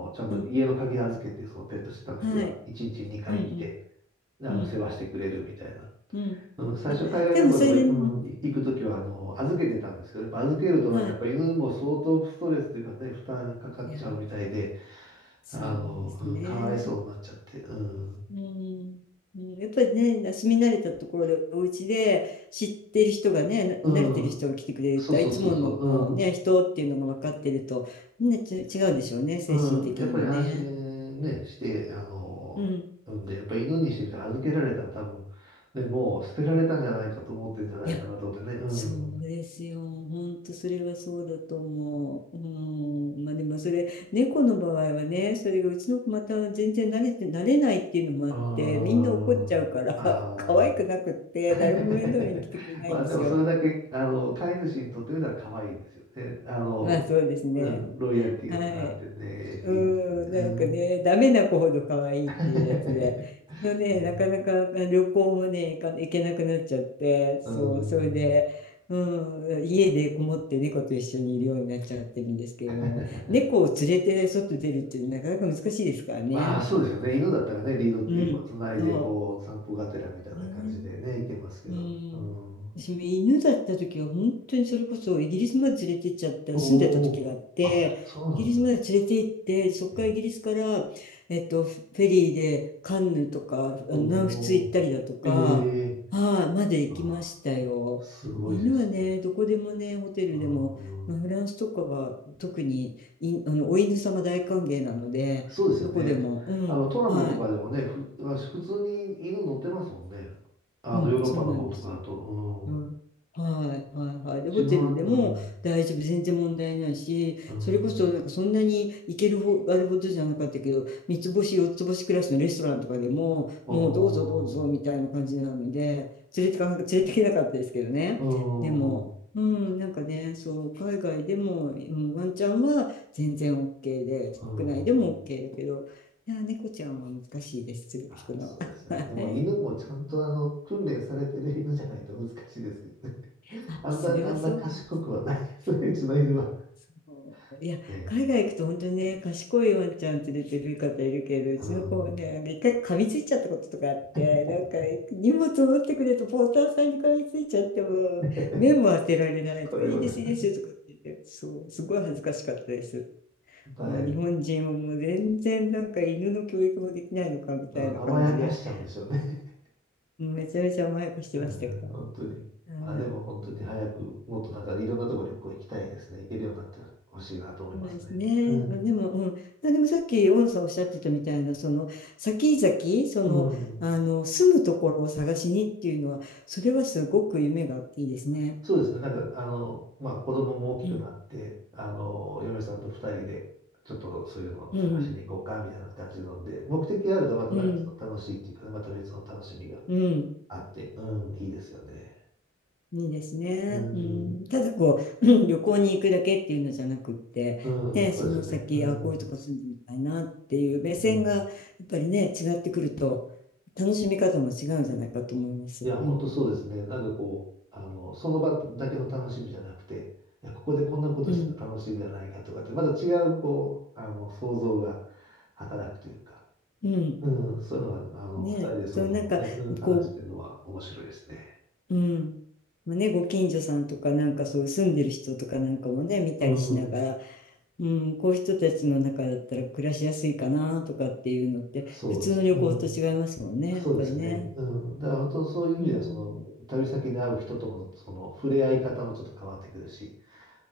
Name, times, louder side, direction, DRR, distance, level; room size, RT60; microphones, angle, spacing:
voice 1, 0.0-3.7 4.4-5.9 6.6-18.2 23.8-24.3 25.0-26.3 29.5-32.6 33.1-39.1 48.3-49.5 50.0-50.5 51.5-55.8 56.1-57.0 57.5-60.8 62.3-64.2 67.5-68.2 72.7-73.3 76.3-81.9 82.1-82.7 86.5-87.1 87.6-87.7 88.1-88.6 90.0-90.1 93.9-94.6 95.2-95.9 98.0-98.7 100.3-101.1 105.5-106.2 106.7-110.3 110.8-112.7 114.5-115.4 117.5-117.9 123.7-124.5 128.2-129.1 134.4-134.9 138.1-142.7 143.0-143.1 143.5-146.5 147.3-147.5 147.9-148.1 151.6-152.1 154.1-154.3 158.2-158.6 159.7-160.3 163.7-164.2 167.7-169.4 171.3-172.4 172.8-178.1 178.5-178.8 183.2-183.8 188.6-193.4 193.8-197.7 198.0-199.8 200.5-202.1 203.7-204.3 207.6-209.2 211.0-211.2 215.8-217.4 217.7-220.0 220.4-221.3 221.6-223.7 224.0-226.4 227.2-231.5 236.4-237.0 241.9-242.9 243.8-250.5, equal, 20° right, -2 dB, 1.2 m, -30 dB
voice 2, 2.2-2.5 3.3-3.7 4.5-4.7 6.1-6.4 6.9-7.0 7.3-8.1 10.9-11.1 13.9-14.1 15.6-16.9 18.3-19.0 19.3-30.6 32.6-32.9 37.8-38.0 38.7-53.4 56.8-57.9 58.5-58.9 59.6-63.1 63.6-68.4 68.9-73.0 73.3-76.6 78.1-78.4 78.8-79.1 80.3-80.9 81.7-82.3 82.8-86.9 87.2-87.9 88.4-95.6 96.1-98.0 98.5-100.7 101.1-102.9 103.2-105.4 105.8-106.8 107.1-107.4 110.9-111.7 112.7-112.9 113.3-115.3 115.6-126.1 126.3-128.2 128.6-129.0 129.3-132.9 133.2-135.8 136.3-139.4 143.7-143.8 144.1-144.8 147.1-158.2 158.6-160.5 161.0-161.2 161.4-163.0 163.9-168.5 170.2-171.9 172.7-173.1 177.7-179.3 179.6-183.5 183.8-188.6 190.8-191.1 194.7-195.2 197.5-197.9 199.9-200.3 202.9-207.5 207.9-213.2 213.8-215.7 216.0-216.3 221.3-221.5 226.8-227.2 228.4-228.7 229.0-229.4 229.7-230.1 231.9-232.4 232.9-237.4 237.8-242.0 242.2-244.5 245.8-246.4, left 3 dB, 40° left, 5 dB, 0.4 m, -26 dB
4.4 x 2.3 x 4.4 m, 0.63 s
head